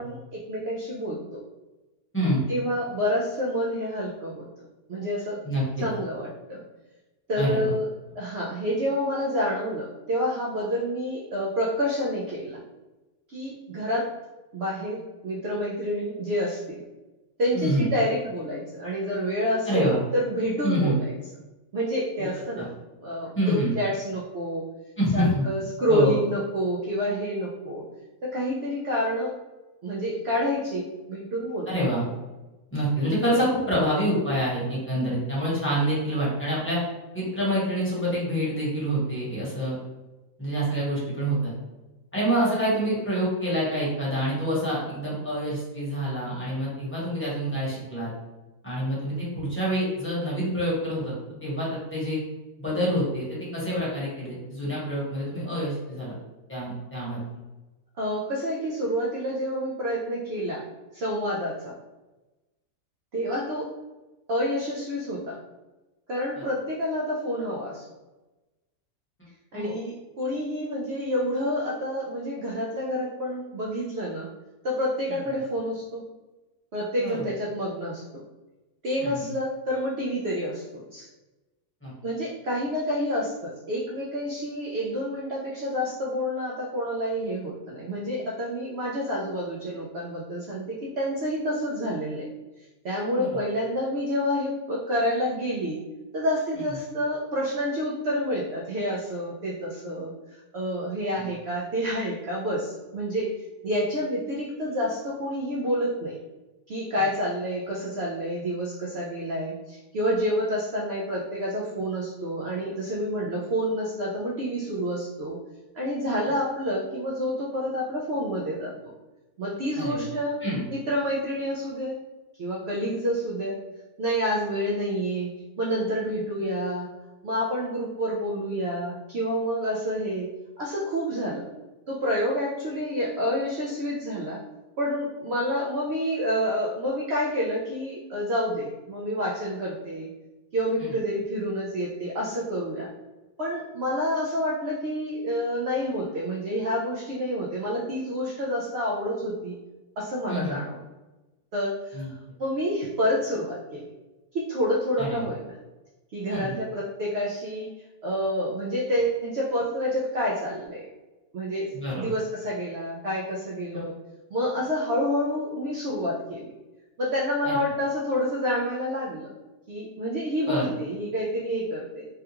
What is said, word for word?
आपण एकमेकांशी बोलतो, हं. तेव्हा बरचसं मन हे हलकं होतं. म्हणजे असं नक्कीच. चांगलं वाटतं. तर अरे वाह! अ, हां, हे जेव्हा मला जाणवलं, तेव्हा हा बदल मी अ, प्रकर्षाने केला, की घरात, बाहेर मित्र-मैत्रिणी जे असतील, त्यांच्याशी डायरेक्ट बोलायचं आणि जर वेळ अरे असेल, वाह! तर भेटून हं, हं. बोलायचं. म्हणजे ते खूपच असतं ना, छान. अ, हं, ग्रुप हं. चॅट्स नको, सारखं हो. स्क्रॉलिंग नको किंवा हे नको. तर काहीतरी कारणं म्हणजे काढायची, भेटून अरे वाह! बोलायचं. नक्कीच. म्हणजे खरंच हा खूप प्रभावी उपाय आहे एकंदरीत. त्यामुळे छान देखील वाटतं आणि आपल्या मित्र-मैत्रिणींसोबत एक भेट देखील होते, हे असं म्हणजे ह्या सगळ्या गोष्टी पण होतात. आणि मग असं काही तुम्ही प्रयोग केलाय का एखादा आणि तो असा एकदम अयशस्वी झाला आणि मग तेव्हा तुम्ही त्यातून काय शिकलात? आणि मग तुम्ही ते पुढच्या वेळी जर नवीन प्रयोग करत होतात, तर तेव्हा त्यातले जे बदल होते, ते ते कसे प्रकारे केले? जुन्या प्रयोगमध्ये तुम्ही अयशस्वी झालात त्या त्यामध्ये? अ, कसं आहे, की सुरुवातीला जेव्हा मी प्रयत्न केला संवादाचा, तेव्हा तो अयशस्वीच होता. कारण बरं. प्रत्येकाला आता फोन हवा असतो. हं. हो. आणि कुणीही म्हणजे एवढं आता म्हणजे घरातल्या घरात पण बघितलं ना, तर हं. प्रत्येकाकडे फोन असतो. प्रत्येकजण बरोबर. त्याच्यात मग्न असतो. ते हं. नसलं तर मग टीव्ही तरी असतोच. नक्की. म्हणजे काही ना काही असतंच. एकमेकांशी एक दोन मिनिटापेक्षा जास्त बोलणं आता कोणालाही हे होत नाही. म्हणजे आता मी माझ्याच आजूबाजूच्या लोकांबद्दल सांगते, की त्यांचंही तसंच झालेलं आहे. त्यामुळे बरोबर. पहिल्यांदा मी जेव्हा हे प करायला गेली, तर जास्तीत हं. जास्त प्रश्नांची उत्तरं मिळतात. हे असं, ते तसं, अ, हे हं. आहे का? ते आहे का? बस. म्हणजे याच्या व्यतिरिक्त जास्त कोणीही बोलत नाही, की काय हं. चाललंय? कसं चाललंय? दिवस कसा गेलाय? किंवा जेवत असतानाही प्रत्येकाचा फोन असतो आणि जसं मी म्हटलं फोन नसला तर मग टीव्ही सुरू असतो आणि झालं हं. आपलं, की मग जो तो परत आपल्या फोनमध्ये जातो. मग तीच अरे वाह! गोष्ट हं. मित्र-मैत्रिणी असू देत किंवा कलीग्स असू द्या. नाही आज वेळ नाहीये, मग नंतर भेटूया, मग आपण ग्रुपवर बोलूया किंवा मग असं हे, असं खूप झालं. तो प्रयोग ॲक्चुअली अयशस्वीच झाला. पण मला मग मी अ, अ, मग मी काय केलं, की अ, जाऊ दे. मग मी वाचन करते किंवा मी हं. कुठेतरी फिरूनच येते, असं करूया. पण मला असं वाटलं, की अ, नाही होते म्हणजे ह्या गोष्टी नाही होते. मला तीच गोष्ट जास्त आवडत होती, असं मला हं, हं. जाणवलं. तर नक्कीच. मग मी परत सुरुवात केली, की थोडं-थोडं अरे का वाह! होईना, की हं, हं. घरातल्या प्रत्येकाशी अ, म्हणजे त्यांच्या पर्सनल ह्याच्यात काय चाललंय? म्हणजे बरोबर. दिवस कसा गेला? काय कसं हं. गेलं? मग असं हळू-हळू मी सुरुवात केली. मग त्यांना मला अरे वाह! वाटतं असं थोडंसं जाणवायला लागलं, की म्हणजे ही बरं. बोलते, ही काहीतरी हे करते.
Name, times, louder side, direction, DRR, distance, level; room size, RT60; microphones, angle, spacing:
voice 1, 0.0-1.4 2.5-4.4 4.9-5.4 5.8-6.6 7.3-7.9 8.2-12.6 13.3-14.1 14.5-16.8 17.4-21.1 21.7-22.7 23.0-24.6 25.1-27.8 28.2-29.3 29.8-31.7 58.0-60.7 60.9-61.7 63.1-63.7 64.3-65.4 66.1-67.9 69.5-74.3 74.6-76.0 76.7-78.0 78.8-81.0 82.0-92.3 92.8-95.8 96.1-100.1 100.5-103.3 103.6-106.2 106.7-115.4 115.7-118.9 119.4-120.4 120.7-122.0 122.4-123.6 124.0-126.9 127.2-130.3 130.6-131.5 131.9-134.4 134.8-140.1 140.5-142.9 143.4-149.6 150.0-150.8 151.5-152.0 152.4-153.9 154.3-155.6 156.1-157.7 158.0-160.9 161.3-163.9 164.3-166.5 167.0-169.3 169.7-172.0, equal, 80° right, -4 dB, 0.5 m, -28 dB
voice 2, 5.4-5.9 7.4-7.7 17.5-17.9 19.6-20.0 20.6-21.0 22.6-22.7 23.4-23.7 25.0-25.4 25.9-26.2 31.7-32.1 32.7-36.8 37.1-39.7 40.4-41.5 42.1-48.1 48.6-51.1 51.4-52.2 52.6-53.2 53.5-56.2 56.5-57.2 66.4-66.5 69.5-69.7 77.0-77.2 79.0-79.2 81.8-81.9 93.2-93.4 101.1-101.3 119.7-120.0 120.4-120.6 140.8-140.9 150.3-150.6 151.9-152.1 155.0-155.2 156.3-156.6 161.8-162.1 163.7-163.8 167.4-167.5 170.5-170.6, equal, 10° left, -8 dB, 0.9 m, -27 dB
3.5 x 2.3 x 2.8 m, 1.1 s
omnidirectional pair, 1.7 m